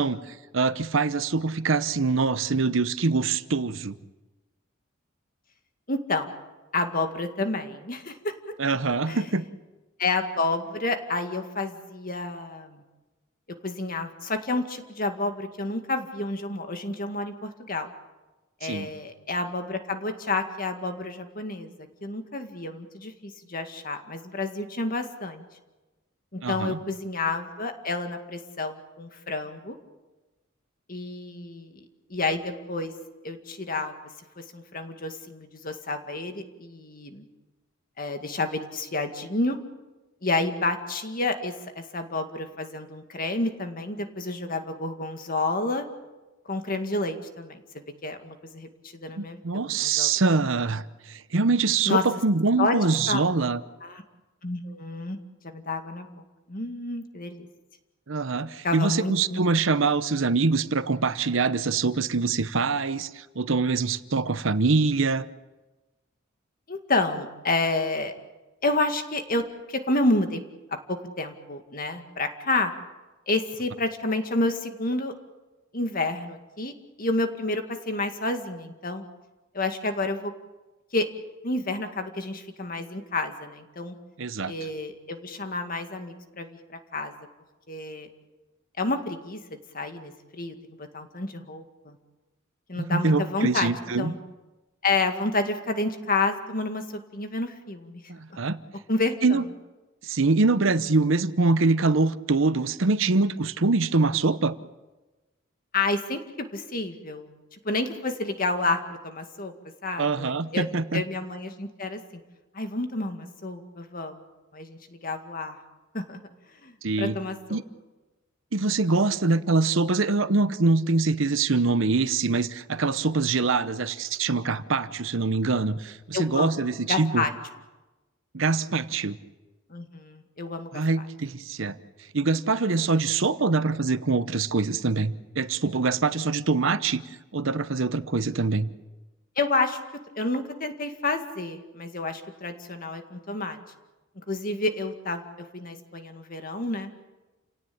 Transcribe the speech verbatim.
hã, que faz a sopa ficar assim, nossa, meu Deus, que gostoso? Então, abóbora também. Aham. É abóbora, aí eu fazia eu cozinhava só que é um tipo de abóbora que eu nunca vi onde eu moro, hoje em dia eu moro em Portugal. Sim. Eh, é a abóbora cabotiá, que é a abóbora japonesa, que eu nunca vi, é muito difícil de achar, mas no Brasil tinha bastante. Então eu Aham. cozinhava ela na pressão com frango e e aí depois eu tirava, se fosse um frango de ossinho, desossava ele e, eh, deixava ele desfiadinho, e aí batia essa essa abóbora fazendo um creme também, depois eu jogava gorgonzola com creme de leite também, você vê que é uma coisa repetida na minha vida, gorgonzola e creme de leite. Nossa! Realmente sopa Nossa, com só de falar gorgonzola? uhum, já me dá água na boca. Hum, que delícia. Aham. E Ficava você muito, muito costuma chamar os seus amigos pra compartilhar dessas sopas que você faz, ou então mesmo só com a família? Então, eh, eu acho que eu porque como eu me mudei há pouco tempo, né, pra cá, esse Aham. praticamente é o meu segundo inverno aqui, e o meu primeiro eu passei mais sozinha, então, eu acho que agora eu vou porque no inverno acaba que a gente fica mais em casa, né, então, Exato. eh, eu vou chamar mais amigos pra vir pra casa, porque é uma preguiça de sair nesse frio, ter que botar um tanto de roupa, que não dá Eu muita vontade, acredito. então é, a vontade é ficar dentro de casa tomando uma sopinha e vendo filme, Aham. ou E no conversando. sim, e no Brasil, mesmo com aquele calor todo, você também tinha muito costume de tomar sopa? Ai, sempre que possível, tipo, nem que fosse ligar o ar pra tomar sopa, sabe. Aham. Eu eu e minha mãe, a gente era assim: "Ai, vamos tomar uma sopa? Vamos". Aí a gente ligava o ar pra Sim. tomar E sopa. e você gosta daquelas sopas eu não não tenho certeza se o nome é esse, mas aquelas sopas geladas, acho que se chama carpaccio, se eu não me engano. Você Eu gosta amo, desse tipo? gazpacho. Gazpacho. Uhum, eu amo Ai, que gazpacho. delícia. E o gazpacho ele é só de sopa ou dá pra fazer com outras coisas também? Eh, desculpa, o gazpacho é só de tomate ou dá pra fazer outra coisa também? Eu acho que o eu nunca tentei fazer, mas eu acho que o tradicional é com tomate. Inclusive eu estava eu fui na Espanha no verão, né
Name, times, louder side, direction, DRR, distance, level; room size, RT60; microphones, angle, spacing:
voice 1, 0.0-4.0 8.6-9.4 18.6-18.9 26.4-26.8 49.2-53.6 58.1-65.3 84.2-84.5 92.8-94.1 98.1-98.6 99.2-99.4 100.0-104.6 110.0-111.0 116.8-117.2 117.5-117.6 118.5-127.2 128.3-129.2 130.7-131.8 132.1-137.0 137.3-138.7, right 3 dB, 65° right, 14 dB, 0.9 m, -24 dB
voice 2, 5.9-6.3 6.7-8.3 9.1-9.3 10.0-12.8 13.6-17.9 18.6-21.7 22.0-25.4 26.3-29.8 30.9-31.9 32.1-32.9 33.2-34.0 34.4-37.2 38.0-39.6 40.2-45.9 46.5-50.1 51.9-52.0 52.6-52.8 53.1-53.4 53.8-54.0 54.4-55.2 55.4-56.1 56.5-57.5 58.6-59.4 66.7-68.1 68.6-70.4 70.7-72.7 73.3-75.1 75.7-79.0 79.5-80.3 80.9-81.1 81.4-84.0 84.5-86.6 86.9-87.1 87.7-88.1 88.8-92.0 92.7-94.2 94.8-96.8 97.1-98.0 98.9-99.4 105.7-107.4 107.6-109.5 109.8-110.7 110.9-112.2 112.5-114.3 114.5-115.6 115.9-116.2 116.6-117.6 126.1-126.6 126.9-127.3 129.7-130.8 139.4-139.8 140.2-143.6 144.2-146.9, left 2 dB, 45° left, 7 dB, 2.1 m, -29 dB
29.0 x 17.5 x 8.7 m, 1.1 s
head